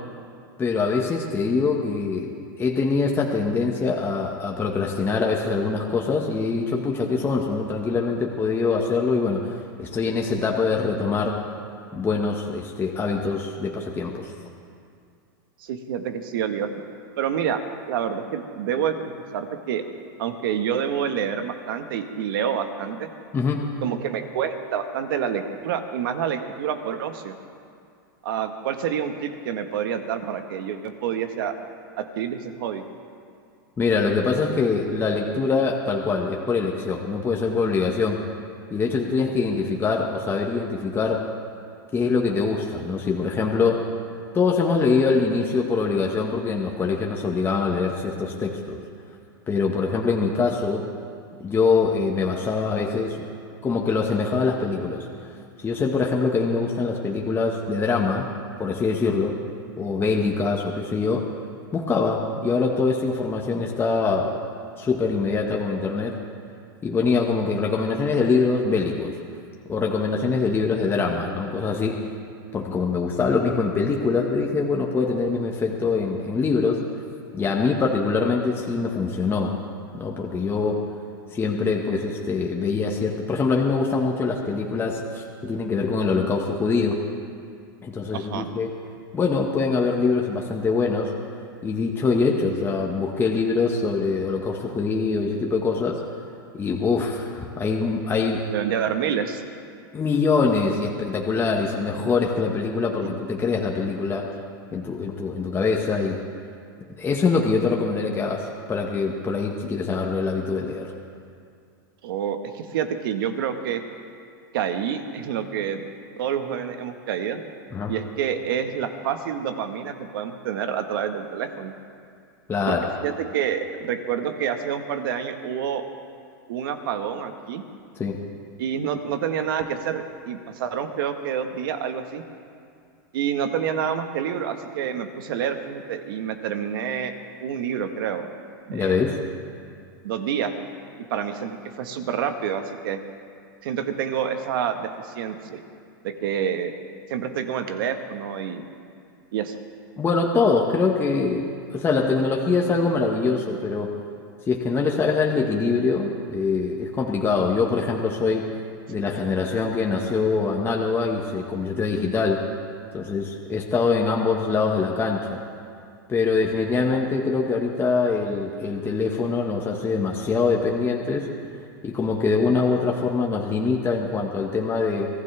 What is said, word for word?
Pero a veces te digo que he tenido esta tendencia a, a procrastinar a veces algunas cosas y he dicho, pucha, qué sonso, ¿no? Tranquilamente he podido hacerlo y bueno, estoy en esa etapa de retomar buenos este, hábitos de pasatiempos. Sí, fíjate que sí, Oliver. Pero mira, la verdad es que debo de confesarte que, aunque yo debo de leer bastante y, y leo bastante, Ujú. como que me cuesta bastante la lectura y más la lectura por ocio. Ah, ¿cuál sería un tip que me podrías dar para que yo, yo pudiese a- adquirir ese hobby? Mira, lo que pasa es que la lectura tal cual es por elección, no puede ser por obligación. Y de hecho tú tienes que identificar o saber identificar qué es lo que te gusta, ¿no? Si por ejemplo todos hemos leído al inicio por obligación porque en los colegios nos obligaban a leer ciertos textos. Pero por ejemplo en mi caso yo eh, me basaba a veces como que lo asemejaba a las películas. Si yo sé por ejemplo que a mí me gustan las películas de drama, por así decirlo, o bélicas o qué sé yo, buscaba y ahora toda esta información está súper inmediata con internet y ponía como que recomendaciones de libros bélicos o recomendaciones de libros de drama, ¿no? Cosas así, porque como me gustaba lo mismo en películas, yo dije, bueno, puede tener el mismo efecto en, en libros y a mí particularmente sí me funcionó, ¿no? Porque yo siempre pues este, veía cierto, por ejemplo a mí me gustan mucho las películas que tienen que ver con el holocausto judío, entonces Ajá. dije, bueno, pueden haber libros bastante buenos y dicho y hecho, o sea, busqué libros sobre holocausto judío y ese tipo de cosas y uff, hay, hay Deben de haber miles. millones y espectaculares y mejores que la película porque tú te creas la película en tu, en tu, en tu cabeza y eso es lo que yo te recomendaría que hagas para que por ahí si quieres agarrar el hábito de leer. O es que fíjate que yo creo que caí en lo que todos los jóvenes hemos caído, Ajá. y es que es la fácil dopamina que podemos tener a través del teléfono. Porque Claro, fíjate que recuerdo que hace un par de años hubo un apagón aquí sí. y no, no tenía nada que hacer y pasaron creo que dos días, algo así, y no tenía nada más que libro, así que me puse a leer, fíjate, y me terminé un libro, creo, ¿Ya ves? en dos días, y para mí sentí que fue súper rápido, así que siento que tengo esa deficiencia de que siempre estoy con el teléfono y, y eso. Bueno, todos, creo que, o sea, la tecnología es algo maravilloso, pero si es que no le sabes dar el equilibrio, eh, es complicado. Yo, por ejemplo, soy de la generación que nació análoga y se convirtió a digital, entonces he estado en ambos lados de la cancha, pero definitivamente creo que ahorita el, el teléfono nos hace demasiado dependientes y como que de una u otra forma nos limita en cuanto al tema de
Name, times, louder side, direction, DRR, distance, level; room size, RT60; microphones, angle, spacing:
voice 1, 0.6-2.3 2.6-11.4 11.9-14.3 23.3-23.7 33.8-38.2 38.7-41.3 41.9-43.8 44.3-48.8 49.5-50.8 51.4-53.2 53.6-55.1 55.6-58.3 58.6-59.3 59.8-61.3 61.7-64.4 64.8-66.1 66.8-69.1 69.7-72.0 72.5-76.8 77.3-79.5 79.9-80.9 81.3-87.0 87.8-88.7 89.1-91.1 91.6-96.0 96.5-98.5 99.9-104.3 104.7-106.2 107.0-110.9 117.7-117.9 122.5-122.8 128.0-128.2 138.7-139.2 150.0-153.9 154.5-158.5 158.9-162.4 162.9-165.4 166.1-171.3 171.8-175.1, left 4 dB, 20° left, -1 dB, 1.6 m, -24 dB
voice 2, 15.6-16.7 17.2-17.6 17.9-19.8 20.2-23.1 23.8-27.3 28.2-31.5 32.0-32.8 88.1-88.5 98.5-99.4 103.0-103.1 112.0-113.8 114.5-115.8 116.2-117.4 117.9-121.7 122.7-125.8 126.5-127.6 128.6-132.2 133.1-137.1 137.4-138.3 138.7-139.0 140.0-140.5 141.1-143.0 143.6-145.6 146.0-146.7 147.1-148.6 149.3-149.6, right 8 dB, 70° right, 7 dB, 1.5 m, -28 dB
24.5 x 16.0 x 3.5 m, 2.3 s
hypercardioid pair, 120°, 12 cm